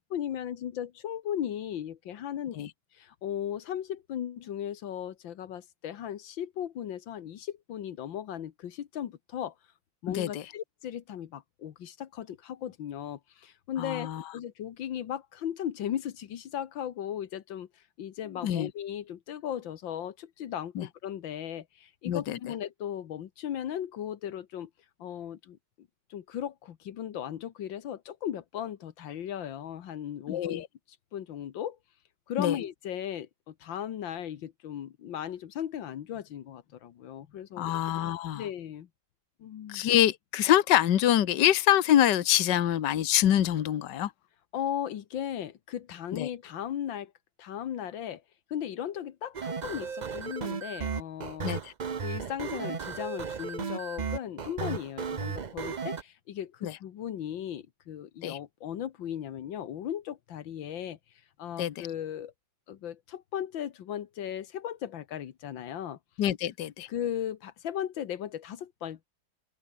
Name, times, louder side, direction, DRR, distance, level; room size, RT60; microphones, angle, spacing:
voice 1, 0.1-2.6 2.9-9.5 10.0-24.7 25.0-30.6 31.1-31.8 32.3-37.7 38.3-38.9 39.4-39.8 44.5-47.1 47.4-48.2 48.5-51.5 52.0-61.0 61.4-62.3 62.7-66.0 66.9-69.1, left 10 dB, 85° left, 1.9 m, -37 dB
voice 2, 10.1-10.4 13.8-14.2 18.4-18.7 20.7-20.9 22.0-22.4 30.3-30.7 32.4-32.6 37.6-38.5 39.7-44.1 46.1-46.3 51.4-51.7 56.6-56.7 58.2-58.4 61.6-61.9 66.2-66.9, left 11 dB, 70° left, 1.7 m, -25 dB
sound 1, 49.3-56.0, right 6 dB, 50° right, 0.5 m, -35 dB
open air
omnidirectional pair, 2.0 m